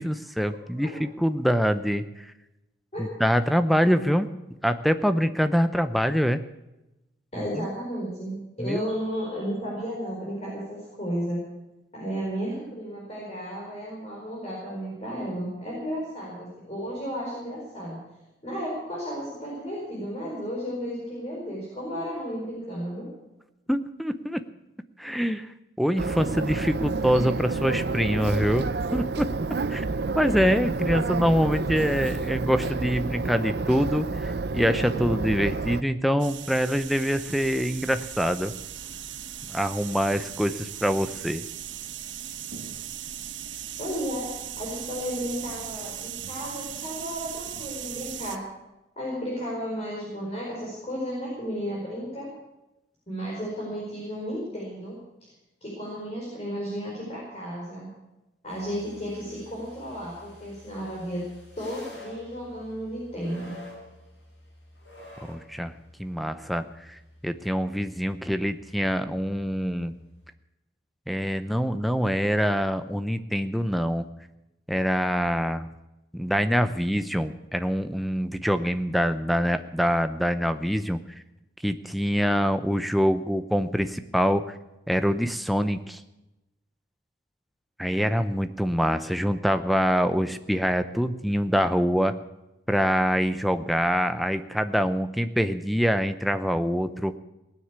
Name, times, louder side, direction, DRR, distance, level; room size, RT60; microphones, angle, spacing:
voice 1, 0.0-2.3 3.0-4.3 4.6-6.4 7.5-7.7 8.6-8.9 23.7-24.4 25.0-25.5 25.8-29.3 29.7-29.8 30.1-38.5 39.5-41.4 65.2-65.7 66.0-69.9 71.1-74.0 74.7-75.7 76.1-81.0 81.6-84.5 84.9-86.0 87.8-92.2 92.7-97.2, equal, ahead, 9 dB, 0.7 m, -25 dB
voice 2, 7.3-11.4 11.9-18.0 18.4-23.1 43.8-48.4 49.0-52.3 53.1-55.0 55.6-57.9 58.4-61.3 61.6-63.6 67.8-67.9, equal, 35° left, -4 dB, 4.6 m, -33 dB
sound 1, 26.0-35.8, right 3 dB, 60° right, 0.5 m, -29 dB
sound 2, 36.2-48.4, right 10 dB, 85° right, 1.1 m, -38 dB
sound 3, 58.5-70.3, left 1 dB, 70° left, 7.6 m, -50 dB
18.0 x 9.7 x 8.2 m, 0.97 s
head